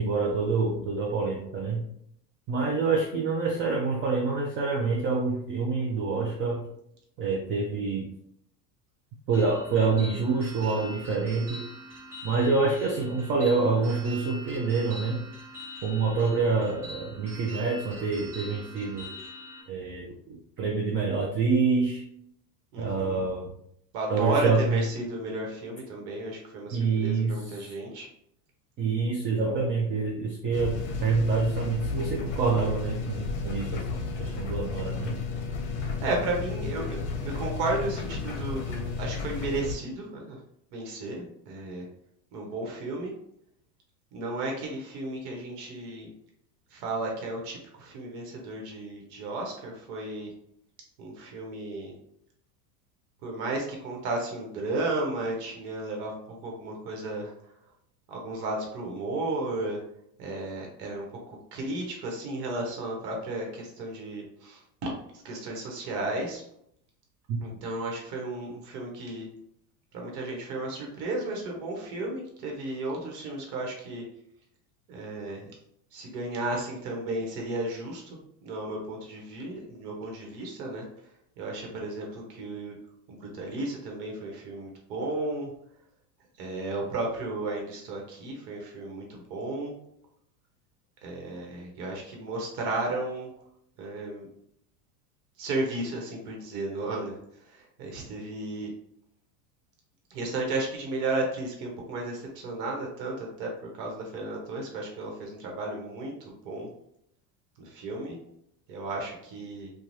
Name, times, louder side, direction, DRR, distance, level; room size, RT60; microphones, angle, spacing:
voice 1, 0.0-1.9 2.5-6.7 7.2-8.1 9.3-11.6 12.2-15.2 15.8-19.1 19.7-22.0 22.8-23.5 24.1-24.8 26.7-27.7 28.8-35.2 67.3-67.4, right 4 dB, 30° right, -1 dB, 0.4 m, -27 dB
sound 1, 9.3-19.6, equal, 5° right, 0.9 m, -44 dB
voice 2, 22.7-23.2 23.9-28.1 35.8-40.4 40.7-41.8 42.3-43.1 44.1-46.1 46.7-50.3 51.0-51.9 53.2-57.3 58.1-59.8 60.2-66.4 67.4-69.3 69.9-74.0 74.9-75.5 75.9-80.8 81.4-82.7 83.1-85.5 86.4-89.8 91.0-93.3 93.8-94.3 95.4-97.1 97.5-98.7 100.1-106.7 107.6-108.2 108.7-109.7, right 2 dB, 70° right, 0 dB, 1.1 m, -34 dB
sound 2, 30.5-39.8, left 4 dB, 55° left, 0.7 m, -33 dB
2.6 x 2.3 x 3.1 m, 0.71 s
supercardioid pair, 115°, 49 cm